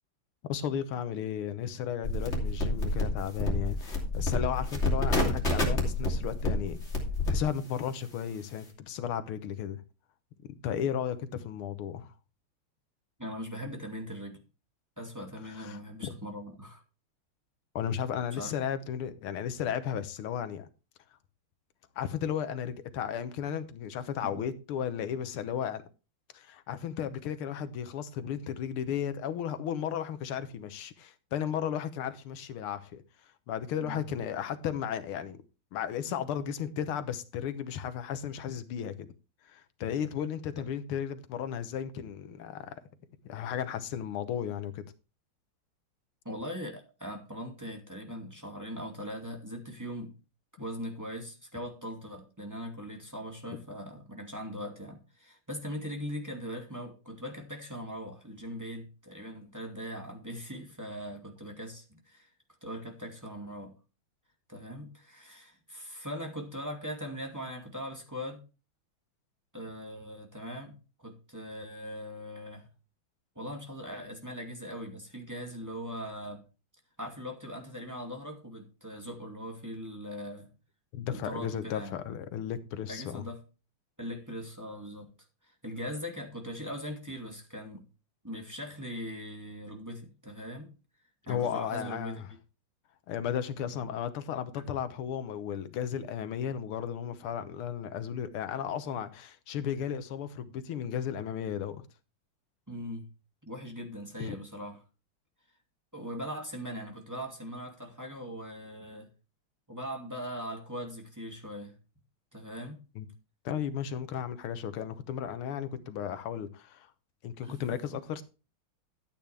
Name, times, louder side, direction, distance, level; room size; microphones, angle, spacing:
voice 1, 0.5-6.8 7.3-9.8 10.4-12.1 15.4-16.1 17.8-20.7 22.0-25.8 26.3-33.0 33.5-35.4 35.7-39.1 39.5-42.8 43.3-44.8 80.9-83.2 91.3-92.3 93.1-101.9 104.2-104.4 113.0-113.1 113.5-116.9 117.2-118.2, left 9 dB, 90° left, 1.9 m, -34 dB
sound 1, 2.0-7.4, left 2 dB, 30° left, 3.2 m, -28 dB
voice 2, 13.2-14.4 15.0-16.8 18.3-18.5 24.2-24.4 33.8-34.0 46.2-50.1 50.6-62.3 62.6-63.7 64.5-68.4 69.5-72.7 73.4-76.4 77.0-80.5 81.1-82.0 82.9-83.4 84.0-85.1 85.6-87.8 88.2-90.7 91.3-92.2 93.6-93.8 94.6-94.7 102.7-103.1 103.5-104.8 105.9-109.1 109.7-111.7 112.3-112.8 117.4-117.6, equal, 10° right, 2.3 m, -40 dB
13.0 x 8.6 x 3.4 m
omnidirectional pair, 2.3 m